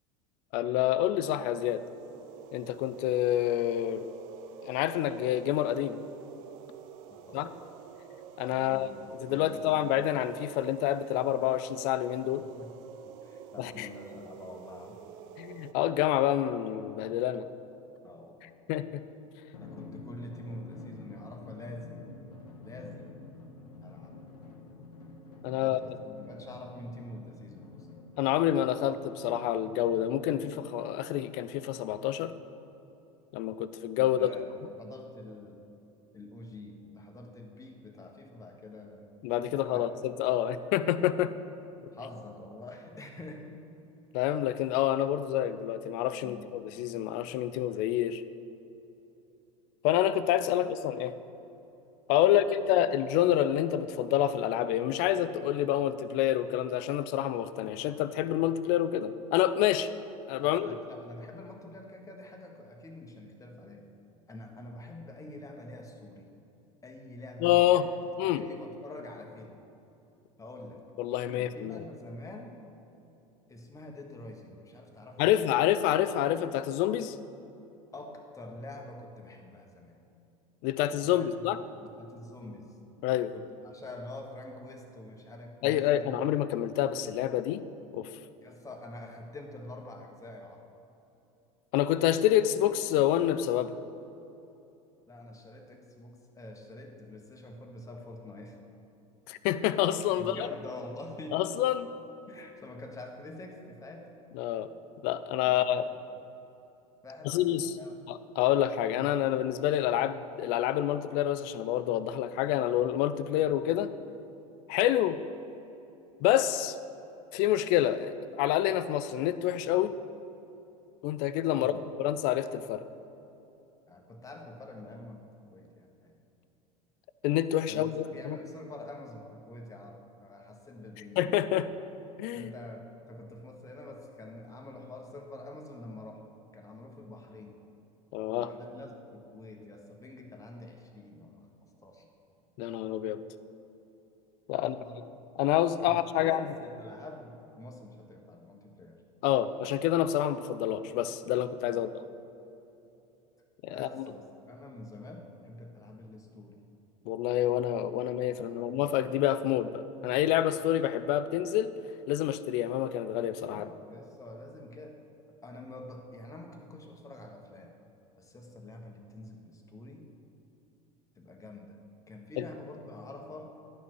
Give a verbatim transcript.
هلا قول لي صح يا زياد. انت كنت انا عارف انك جيمر قديم، صح؟ انا انت دلوقتي طبعا بعيدا عن فيفا اللي انت قاعد بتلعبها اربعة وعشرين ساعه اليومين دول. فاهم ان انا بلعبها والله. اه الجامعه بقى مبهدلانا. اه. انا كنت كل تيم اوف ذا سيزون يعرفها لازم لازم العب. انا ما كنتش اعرف مين تيم اوف ذا سيزون اصلا. انا عمري ما دخلت بصراحه الجو ده. ممكن فيفا خ... اخري كان فيفا سبعتاشر لما كنت في الجو ده. لا انا حضرت الاو جي، انا حضرت البيك بتاع فيفا بعد كده. بعد كده خلاص سبت اه بتهزر والله. فاهم. لكن اه انا برضه زيك دلوقتي ما اعرفش مين تيم اوف ذا سيزون، ما اعرفش مين تيم اوف ذا يير. فانا انا كنت عايز اسالك اصلا ايه. اقول لك انت الجونرا اللي انت بتفضلها في الالعاب ايه. مش عايزك تقول لي بقى مالتي بلاير والكلام ده عشان انا بصراحه ما بقتنعش. انت بتحب المالتي بلاير وكده، انا ماشي. انا بعمل. انا انا بحب المالتي بلاير كده كده، دي حاجه ك- اكيد مش هنختلف عليها. انا انا بحب اي لعبه ليها ستوري، اي لعبه من الاخر اه امم كاني بتفرج على فيلم. هقول لك، والله كان في مية في المية. لعبه زمان اسمها ديد رايزنج، مش عارف تعرفها ولا عارفها لا. عارفها عارفها عارفها بتاعت الزومبيز. اكتر لعبه كنت بحبها زمان دي بتاعت الزومبيز كانت صح؟ بتاعت الزومبيز. كنت ايوه بعشقها، اللي هو فرانك ويست ومش عارف ايوه ايوه، انا مين. عمري ما كملتها بس اللعبه دي اوف. يسطا انا ختمت الاربع اجزاء يعتبر. انا كنت هشتري اكس بوكس واحد بسببها. لا انا اشتريت اكس بوكس، آه، اشتريت بلاي ستيشن فور بسبب فورتنايت. اصلا بقى. بجد والله. اصلا. عشان ما كنتش على ثلاثمية وستين ساعتها. لا لا انا. بس فعلا بص فعلا. اقول لك حاجه. انا انا بالنسبه لي الالعاب الالعاب المالتي بلاير، بس عشان ابقى برضه اوضح لك حاجه. انا لو المالتي بلاير وكده حلو، بس في مشكله. على الاقل هنا في مصر النت وحش قوي، وانت اكيد لما رحت امم فرنسا عرفت الفرق. يعني كنت عارف الفرق من ايام ما كنت في الكويت يعني عادي. النت وحش كانوا قوي. لسه بيعملوا سيرفر امازون في الكويت يا عرب، انا حسيت بال انت انت كنت في مصر هنا، بس كان عملوا حوار سيرفر امازون لما رحت، كان عملوه في البحرين. اه وقدام ناس في الكويت، يا البنج كان عندي عشرين ولا خمستاشر. ده انا ابيض. لا انا انا عاوز اوحش حاجه عندي. الاكسبيرينس الالعاب في مصر مش هتنفع المالتي بلاير. اه عشان كده انا بصراحه ما بفضلهاش، بس ده اللي انا كنت عايز اوضحه. بس بس انا من زمان بحب الالعاب الستوري. والله وانا وانا مية في المية موافقك. دي بقى في مود بقى. انا اي لعبه ستوري بحبها بتنزل لازم اشتريها مهما كانت غاليه بصراحه. لسه لازم كده. انا ما ب... يعني انا ممكن ما اكونش بتفرج على افلام، بس لسه اللعبه اللي بتنزل بستوري تبقى جامده. كان في لعبه برضه اعرفها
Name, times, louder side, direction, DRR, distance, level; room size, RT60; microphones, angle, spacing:
voice 1, 0.5-1.8 2.5-4.1 4.6-6.0 7.3-7.5 8.4-8.9 9.2-12.4 13.6-13.9 15.4-17.5 18.7-19.0 25.4-25.8 28.2-32.3 33.3-34.3 39.2-41.3 44.1-48.2 49.8-51.1 52.1-59.9 60.3-60.7 67.4-67.8 68.2-68.4 71.0-71.8 75.2-77.2 80.6-81.6 83.0-83.3 85.6-87.6 87.9-88.1 91.7-93.7 99.3-100.4 101.3-101.9 104.4-104.7 105.0-105.8 107.2-107.7 108.1-113.9 114.7-115.2 116.2-116.8 117.3-119.9 121.0-121.7 122.0-122.8 127.2-128.4 131.2-131.7 132.2-132.5 138.1-138.5 142.6-143.2 144.5-144.8 145.4-146.5 149.2-151.9 153.6-154.0 157.0-161.7 162.1-163.7 172.4-172.5, left 12 dB, 50° left, 13 dB, 0.5 m, -27 dB
sound 1, 1.5-15.7, right 9 dB, 55° right, 0.5 m, -48 dB
voice 2, 7.1-7.5 8.5-9.9 12.5-12.9 13.2-15.1 18.0-18.5 19.6-22.1 22.6-23.2 23.8-24.2 25.5-27.9 34.0-34.5 34.8-35.6 36.1-39.0 39.5-39.8 41.9-43.5 46.2-46.5 52.2-52.7 60.4-63.8 64.3-66.3 66.8-67.9 68.3-69.6 70.4-70.8 71.3-72.5 73.5-75.6 77.9-80.0 81.0-81.5 81.8-82.7 83.3-86.2 88.4-90.7 95.1-98.6 100.1-101.5 102.3-104.1 105.4-106.3 107.0-108.0 121.5-121.8 123.9-126.1 127.7-131.3 132.3-136.3 136.5-137.6 138.4-141.5 141.8-142.0 144.6-145.0 145.8-149.0 153.7-156.6 158.0-158.9 163.5-165.0 165.4-167.7 168.2-170.1 171.2-171.8 172.1-173.5, left 2 dB, 15° left, 2 dB, 1.3 m, -46 dB
Drum, 19.5-30.6, left 3 dB, 85° left, 0.8 m, -49 dB
11.5 x 5.7 x 4.6 m, 2.9 s
hypercardioid pair, 80°, 20 cm